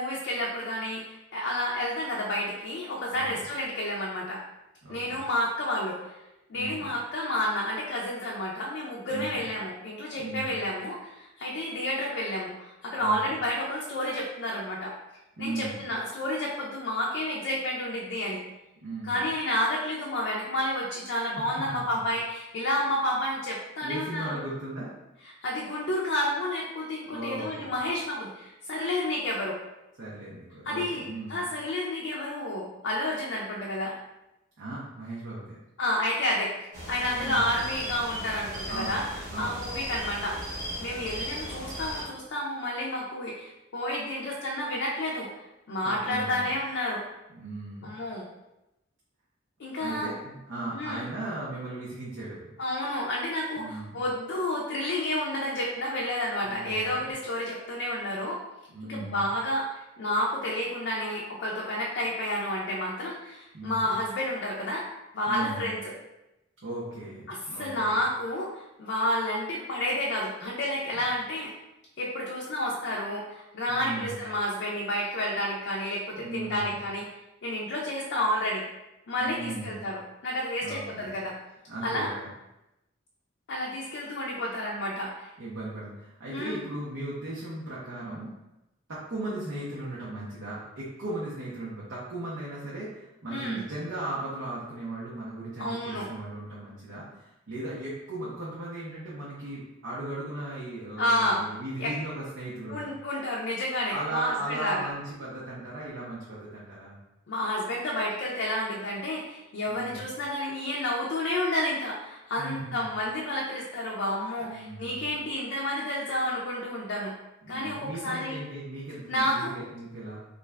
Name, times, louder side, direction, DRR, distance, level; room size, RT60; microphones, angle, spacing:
voice 1, 0.0-4.4 4.9-6.2 6.5-14.9 15.4-18.4 19.1-24.4 25.4-29.6 30.6-33.9 35.8-36.5 36.9-39.1 39.4-40.4 40.8-45.3 45.7-47.0 47.8-48.3 49.6-50.1 50.7-51.0 52.6-58.4 58.9-64.8 65.1-65.8 67.3-71.5 72.0-77.1 77.4-78.6 79.1-81.3 81.8-82.1 83.5-85.3 86.3-86.7 93.3-93.6 95.6-96.1 101.0-101.4 101.8-101.9 102.7-104.9 107.3-117.2 117.5-118.4 119.1-119.5, left 1 dB, 60° left, -3 dB, 0.4 m, -30 dB
voice 2, 3.1-3.4 4.8-5.2 6.5-6.9 9.1-9.4 10.2-10.5 13.0-13.3 15.4-15.8 18.8-19.3 21.7-22.0 23.8-24.9 27.1-27.7 30.0-31.4 34.6-35.6 37.1-37.5 38.6-39.6 45.8-46.5 47.3-47.9 49.8-52.5 53.6-54.0 56.4-57.0 58.7-59.3 63.5-63.9 65.3-65.7 66.6-68.0 70.9-71.0 73.7-74.1 76.2-76.8 79.2-79.8 80.6-81.1 81.7-82.3 85.4-88.3 88.9-102.9 103.9-107.0 109.7-110.0 112.4-112.8 114.4-115.1 117.4-120.2, right 2 dB, 70° right, -7 dB, 0.7 m, -37 dB
sound 1, 36.7-42.0, equal, 40° right, 0.9 m, -37 dB
2.5 x 2.3 x 3.2 m, 0.94 s
head